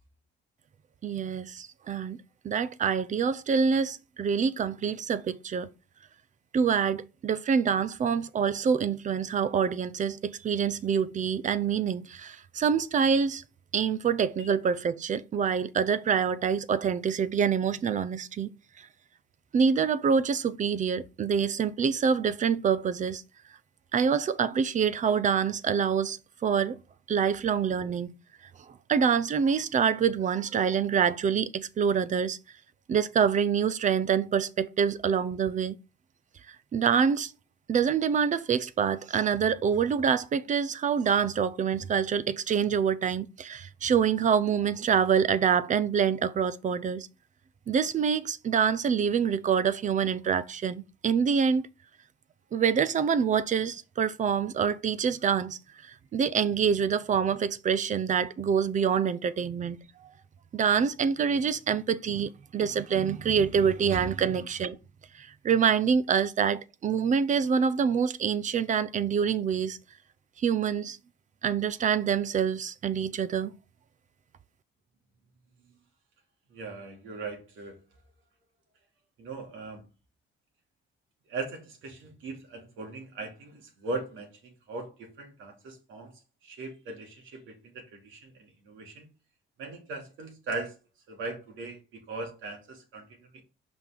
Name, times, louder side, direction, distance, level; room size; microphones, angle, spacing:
voice 1, 1.0-2.2 2.4-5.7 6.5-13.4 13.7-18.5 19.5-23.2 23.9-26.8 27.1-28.1 28.9-32.4 32.9-35.7 36.7-37.3 37.7-47.1 47.7-51.7 52.5-55.6 56.1-59.8 60.5-64.8 65.2-69.8 70.4-71.0 71.4-73.5, right 7 dB, 40° right, 0.6 m, -26 dB
voice 2, 76.5-77.8 79.2-79.9 81.3-86.1 86.4-89.0 89.6-90.8 91.1-93.4, right 3 dB, 80° right, 2.9 m, -39 dB
5.9 x 5.3 x 6.6 m
cardioid pair, 140°, 20 cm